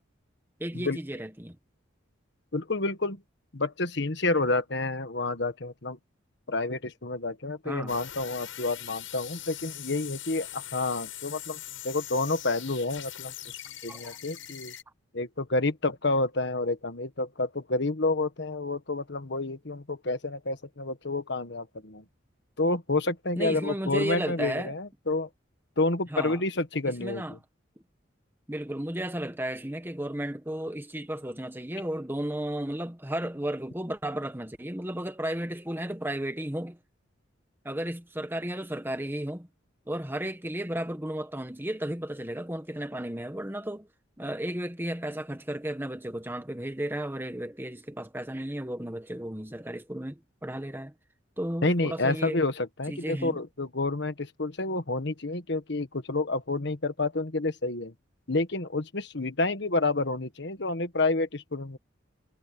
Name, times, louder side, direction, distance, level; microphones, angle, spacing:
voice 1, 0.6-1.6 7.6-8.0 13.9-14.2 23.4-24.7 26.1-26.4 26.8-27.3 28.5-36.8 37.6-39.5 39.9-43.9 44.2-50.9 51.4-52.4 52.9-53.4, right 1 dB, 10° right, 1.5 m, -34 dB
voice 2, 2.5-3.2 3.5-6.0 6.5-11.6 11.8-13.3 13.8-14.7 15.1-22.0 22.6-25.3 25.8-27.4 51.6-57.9 58.3-61.8, left 2 dB, 60° left, 1.5 m, -29 dB
sound 1, 7.9-14.8, left 12 dB, 90° left, 7.8 m, -42 dB
head